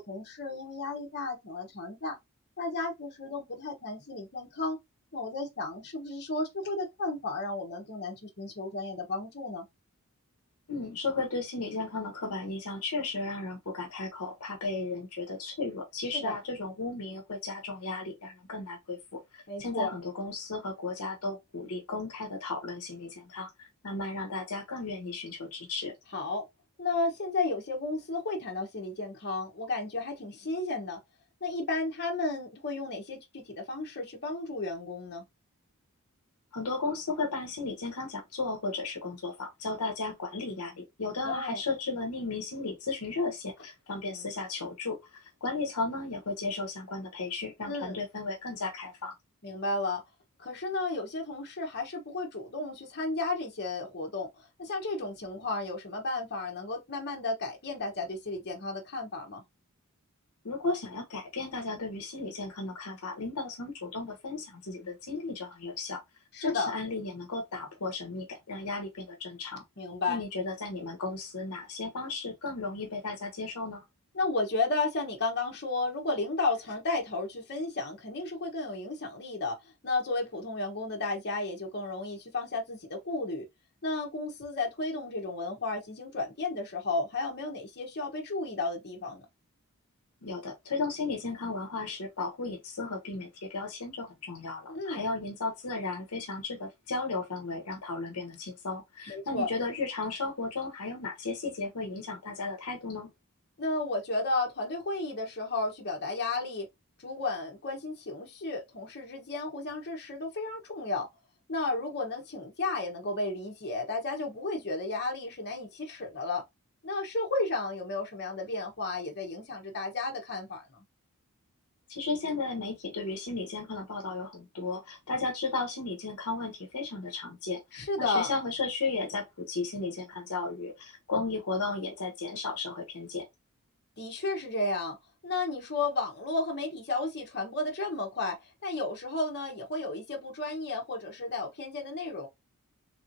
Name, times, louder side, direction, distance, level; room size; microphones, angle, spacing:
voice 1, 0.0-2.2 2.6-4.8 5.1-9.7 16.1-16.4 19.5-19.9 26.1-26.4 26.8-31.0 31.4-35.2 41.2-41.6 44.1-44.3 47.7-48.0 49.4-50.0 50.4-54.3 54.6-59.4 66.3-66.7 69.8-70.2 74.1-79.5 79.8-83.4 83.8-89.2 94.7-95.1 99.1-99.5 103.6-106.7 107.0-111.1 111.5-116.4 116.8-120.8 127.7-128.3 134.0-135.0 135.2-138.4 138.6-142.3, left 2 dB, 50° left, 1.0 m, -33 dB
voice 2, 10.7-19.0 19.6-23.5 23.8-25.9 36.5-45.0 45.4-49.1 60.4-66.0 66.4-69.6 70.1-73.8 90.2-103.1 121.9-133.2, left 3 dB, 80° left, 1.0 m, -34 dB
3.5 x 3.1 x 2.6 m
head